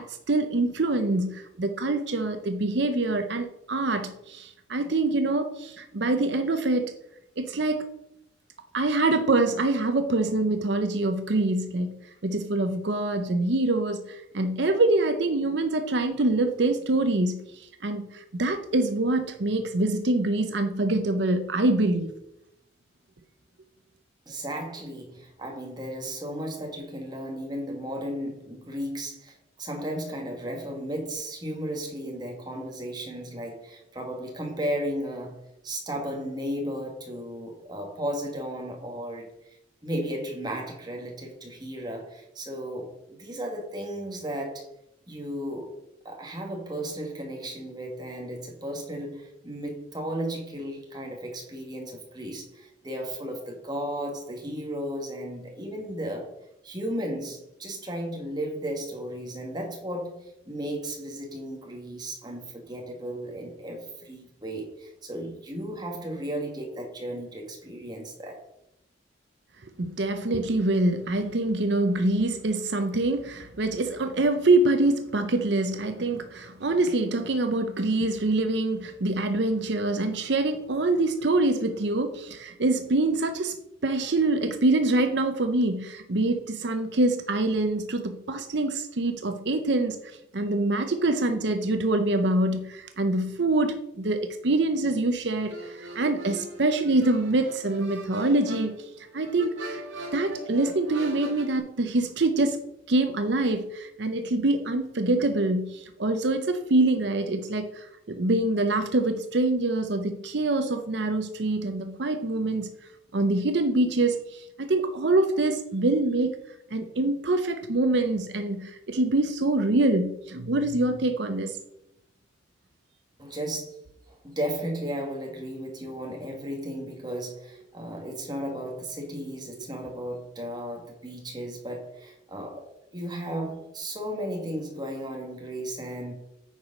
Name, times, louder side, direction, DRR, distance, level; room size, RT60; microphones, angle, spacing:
voice 1, 0.0-6.9 7.4-7.8 8.7-22.1 69.8-83.5 83.8-90.0 90.3-99.8 100.1-102.6 102.9-112.7 113.1-116.4 116.7-121.6, right 2 dB, 65° right, 7 dB, 0.7 m, -25 dB
voice 2, 24.3-35.4 35.6-39.3 39.8-44.6 45.1-45.7 46.1-56.3 56.6-68.4 123.2-123.8 124.1-136.1, right 1 dB, 20° right, 1 dB, 1.7 m, -34 dB
sound 1, 95.4-101.6, right 1 dB, 85° right, 2.0 m, -40 dB
9.2 x 4.8 x 5.3 m, 0.82 s
head